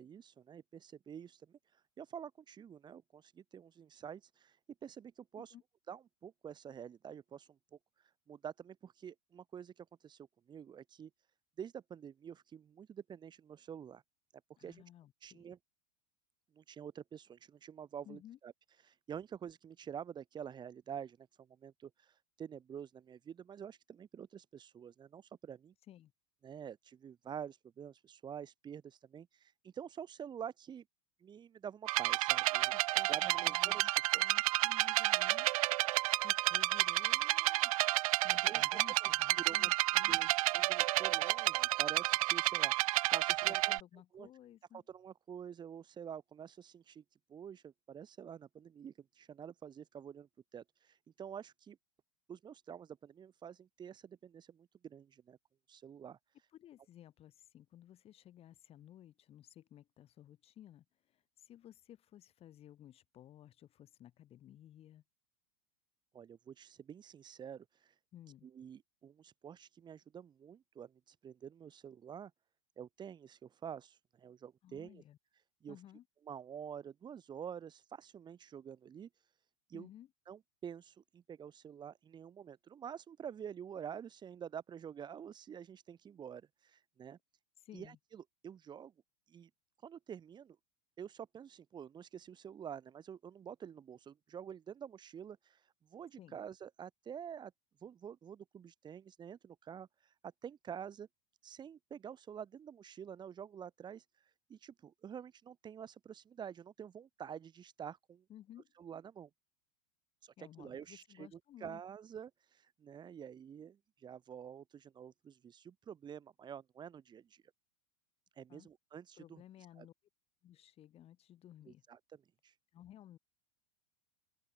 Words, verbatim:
isso, né, e perceber isso também, e ao falar contigo, né, eu consegui ter uns insights e perceber que eu posso Uhum. mudar um pouco essa realidade, eu posso um pouco mudar também, porque uma coisa que aconteceu comigo é que, desde a pandemia, eu fiquei muito dependente do meu celular, né, porque a gente Ah, não ok. tinha não tinha outra pessoa, a gente não tinha uma válvula de Uhum. escape. E a única coisa que me tirava daquela realidade, né, que foi um momento tenebroso na minha vida, mas eu acho que também para outras pessoas, né, não só para mim, Sim. né, tive vários problemas pessoais, perdas também, então só o celular que me me dava uma paz, sabe, me Você dava uma estava zona de conforto. mas aí, depois virou uma dependência, Exatamente, de virou uma repente, né. dependência, quando eu tô longe, parece que, sei lá, ah, Tá faltando alguma tá coisa. faltando alguma coisa, ou sei lá, eu começo a sentir que, poxa, parece, sei lá, na pandemia, que eu não tinha nada pra fazer, ficava olhando para o teto. Então eu acho que os meus traumas da pandemia me fazem ter essa dependência muito grande, né, com o celular. E por Então exemplo, assim, quando você chegasse à noite, eu não sei como é que tá a sua rotina, se você fosse fazer algum esporte ou fosse na academia. olha, eu vou te ser bem sincero, Hum. que um esporte que me ajuda muito a me desprender do meu celular é o tênis que eu faço, né, eu jogo tênis Olha. e eu fico Aham. uma hora, duas horas facilmente jogando ali, e eu Uhum. não penso em pegar o celular em nenhum momento. No máximo para ver ali o horário, se ainda dá para jogar ou se a gente tem que ir embora, né. E é Sim. aquilo, eu jogo e quando eu termino, eu só penso assim: "Pô, eu não esqueci o celular, né", mas eu eu não boto ele no bolso, eu jogo ele dentro da mochila, vou de Sim. casa até a vou vou vou do clube de tênis, né, entro no carro, até em casa, sem pegar o celular dentro da mochila, né, eu jogo lá atrás e, tipo, eu realmente não tenho essa proximidade, eu não tenho vontade de estar com o meu Uhum. celular na mão. Só que é aquilo, Aham. aí eu Você chego gosta em muito. casa, né, e aí já volto de novo para os vícios. E o problema maior não é no dia a dia, é Hã. mesmo antes O de dormir, problema é à sabe. noite, quando chega antes de dormir. Exatamente. Então realmente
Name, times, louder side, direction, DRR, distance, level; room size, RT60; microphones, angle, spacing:
voice 1, 0.0-5.5 5.9-7.6 8.0-11.1 11.6-14.0 14.6-14.8 15.2-15.6 16.5-18.5 18.8-25.7 26.4-30.8 31.2-33.9 34.1-34.2 38.5-38.6 39.0-39.1 39.3-40.3 40.5-43.6 44.1-44.3 44.7-47.0 47.3-51.8 52.3-55.4 55.7-56.2 66.1-68.0 68.4-72.3 72.8-75.0 75.6-75.8 76.3-79.3 79.7-79.9 80.3-87.2 87.7-88.9 89.3-89.5 89.8-90.6 91.0-97.5 97.8-101.1 101.4-108.2 108.8-109.3 110.2-117.4 118.3-119.4 119.8-119.9 121.7-122.2 122.4-122.6, right 8 dB, 25° right, 5.1 m, -48 dB
voice 2, 14.6-15.4 18.1-18.4 25.9-26.1 32.7-35.5 36.2-37.7 38.2-40.3 43.4-44.8 56.5-65.0 68.1-68.5 74.6-75.2 75.7-76.1 79.7-80.1 87.6-88.0 96.2-96.4 108.3-108.7 110.4-111.8 118.5-118.7 119.2-119.9 120.4-121.8 122.7-123.2, left 12 dB, 30° left, 7.3 m, -56 dB
sound 1, 31.9-43.8, right 18 dB, 70° right, 0.9 m, -31 dB
open air
supercardioid pair, 135°, 19 cm